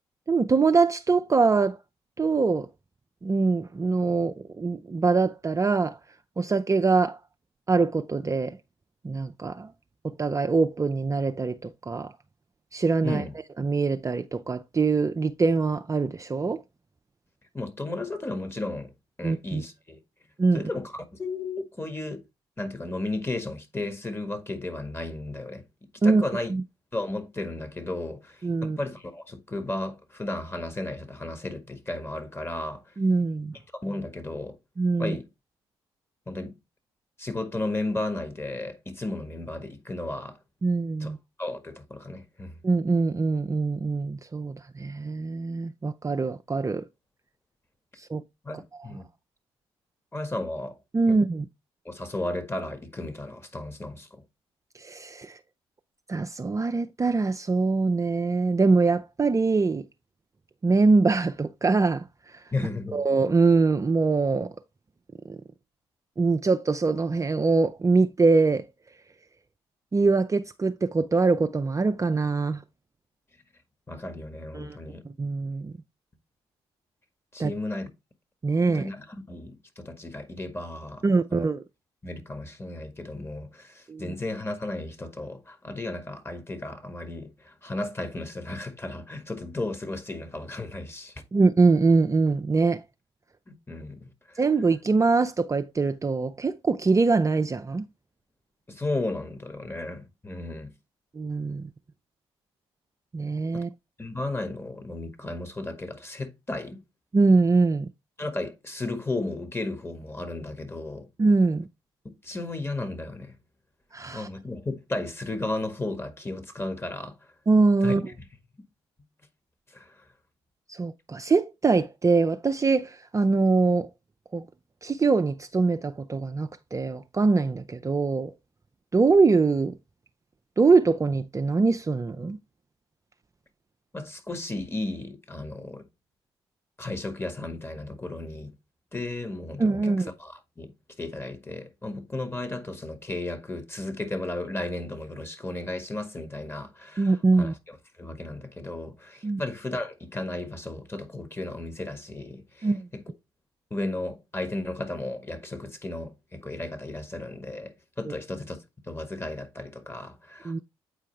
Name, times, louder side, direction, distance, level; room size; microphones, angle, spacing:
voice 1, 0.3-1.8 2.2-2.7 3.2-6.0 6.4-7.2 7.7-8.6 9.0-9.7 10.0-12.1 12.7-13.2 13.6-16.6 19.2-19.6 20.4-20.6 26.0-26.2 26.5-26.6 28.4-28.8 33.0-33.6 34.8-35.2 40.6-41.2 42.6-46.9 48.0-48.2 50.9-51.5 54.7-55.4 56.1-59.8 60.6-62.4 62.9-64.5 65.2-65.4 66.2-68.7 69.9-72.6 74.5-74.8 75.2-75.7 77.4-77.5 78.4-78.9 81.0-81.6 83.9-84.1 91.3-92.8 94.4-97.9 101.1-101.7 103.1-103.7 107.1-107.9 111.2-111.7 113.9-114.3 117.5-118.0 120.7-123.9 124.3-124.4 124.8-128.3 128.9-129.7 130.6-132.4 139.6-140.1 147.0-147.5 149.2-149.4 152.6-152.9 160.4-160.6, right 4 dB, 25° right, 0.5 m, -23 dB
voice 2, 13.0-13.4 17.5-18.9 19.2-20.0 20.5-22.2 22.6-25.7 26.0-26.5 26.9-32.9 33.7-34.6 35.0-35.2 36.3-36.6 37.2-40.4 41.0-42.6 48.4-49.1 50.1-50.8 51.1-51.2 51.9-54.2 62.5-63.0 73.9-75.0 77.3-77.9 78.7-81.1 82.0-91.1 93.5-94.4 98.7-100.7 103.5-103.6 104.0-106.8 108.2-111.1 112.0-113.4 114.1-117.3 117.8-118.3 119.7-120.1 133.9-135.9 136.8-138.5 138.9-140.7 141.0-153.0 153.7-160.6, left 2 dB, 20° left, 1.7 m, -34 dB
8.4 x 4.6 x 3.3 m
hypercardioid pair, 50°, 13 cm